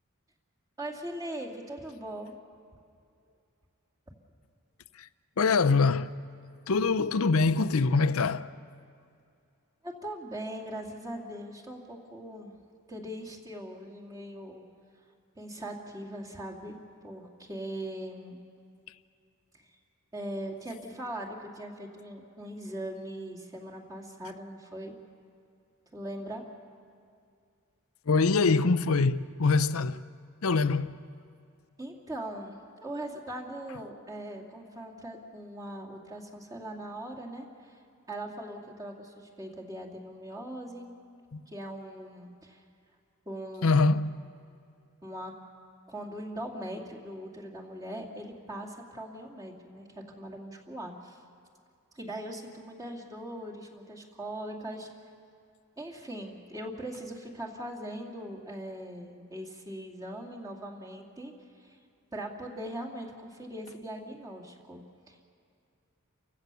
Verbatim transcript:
Oi, Felipe, tudo bom? Oi, Ávila. Tudo, tudo bem e contigo? Como é que tá? Eu tô bem, graças a Deus. Estou um pouco triste hoje, meio pensativa, sabe? Porque é, eu tinha te falado que eu tinha feito um, um exame semana passada, não foi? Tu lembra? Oi, e aí, como foi o resultado? Eu lembro. Então, o resultado, é, como foi um tra- uma ultrassom, sei lá, na hora, né? Ela falou que eu tava com suspeita de adenomiose, que é um, um Aham. uma, quando o endométrio do útero da mulher, ele passa para o miométrio, né, que é a camada muscular. E daí eu sinto muitas dores, muitas cólicas. Enfim, eu preciso ficar fazendo eh, esse exame novamente para poder realmente conferir esse diagnóstico.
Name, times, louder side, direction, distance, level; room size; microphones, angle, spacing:
voice 1, 0.8-2.3 9.8-12.5 12.9-14.6 15.3-16.8 17.0-18.4 19.5-19.7 20.1-24.9 25.9-26.4 31.8-37.8 38.1-40.9 41.5-42.6 43.3-43.8 45.0-45.3 45.9-49.8 50.2-51.2 51.9-54.9 55.8-61.3 61.6-61.8 62.1-65.3, right 1 dB, 15° right, 2.5 m, -40 dB
voice 2, 5.4-6.1 6.7-8.5 28.1-30.0 30.4-31.0 41.3-41.4 43.6-44.2, left 4 dB, 70° left, 0.6 m, -24 dB
29.5 x 16.0 x 6.9 m
head